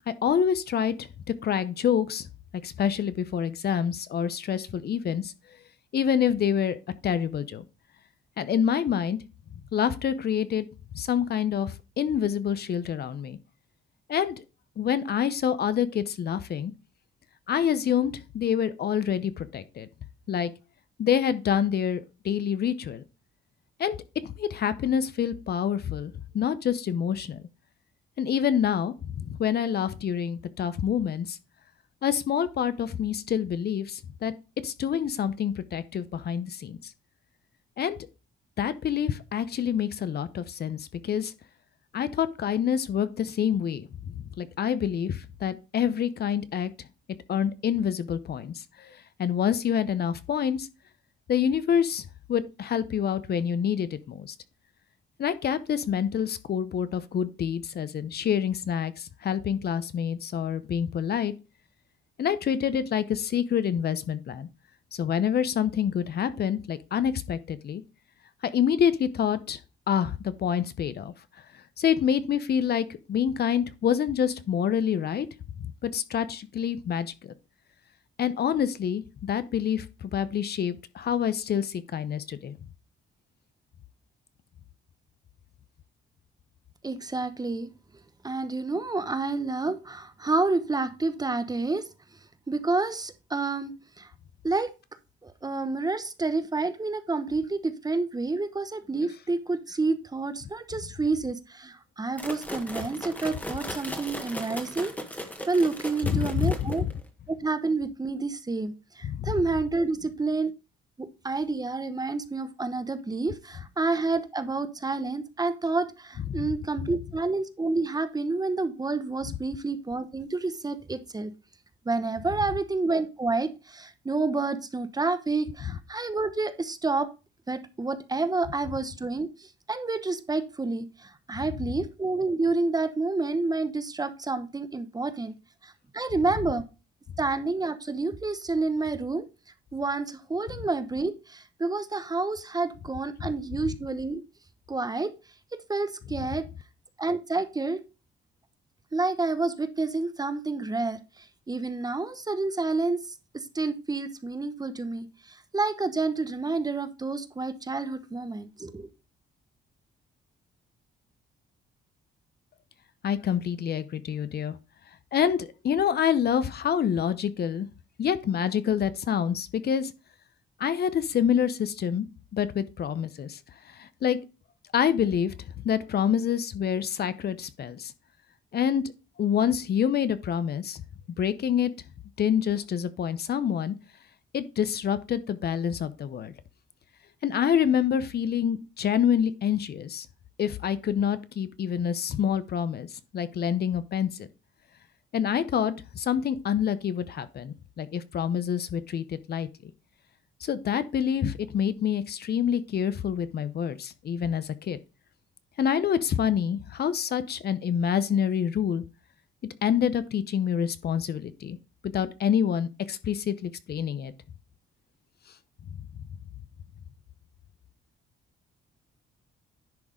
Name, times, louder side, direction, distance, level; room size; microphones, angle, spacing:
voice 1, 0.1-1.1 1.4-2.3 2.6-5.3 5.9-6.8 7.0-7.6 8.4-9.2 9.7-10.7 10.9-13.4 14.1-14.4 14.8-16.7 17.5-19.9 20.3-20.5 21.0-23.0 23.8-24.0 24.2-27.4 28.2-31.4 32.0-34.3 34.6-36.9 37.8-38.0 38.6-41.3 41.9-46.7 47.3-50.7 51.3-54.4 55.2-61.3 62.2-64.5 64.9-67.8 68.5-69.6 69.9-71.1 71.8-75.3 75.6-77.3 78.2-82.6 106.1-106.9 109.0-109.3 116.4-116.5 163.0-164.6 165.1-167.7 168.0-169.9 170.6-172.1 172.3-173.4 173.7-174.2 174.7-177.9 178.5-178.8 179.2-180.8 181.2-181.7 182.2-183.8 184.3-186.3 187.2-190.1 190.4-192.9 193.1-194.3 195.1-199.7 200.4-204.8 205.6-208.8 209.6-211.6 211.8-214.1, left 8 dB, 55° left, 0.7 m, -27 dB
voice 2, 86.8-87.7 88.2-91.8 92.5-93.7 94.0-94.1 94.4-94.7 95.2-104.9 105.5-106.8 107.3-110.5 111.0-121.3 121.8-127.1 127.5-135.3 135.6-136.6 137.2-139.2 139.7-144.2 144.7-145.1 145.7-146.4 147.0-147.8 148.9-153.0 153.3-158.9, right 3 dB, 20° right, 0.9 m, -29 dB
sound 1, 102.2-107.1, equal, 10° left, 1.6 m, -37 dB
10.5 x 3.6 x 5.0 m
cardioid pair, 90°, 20 cm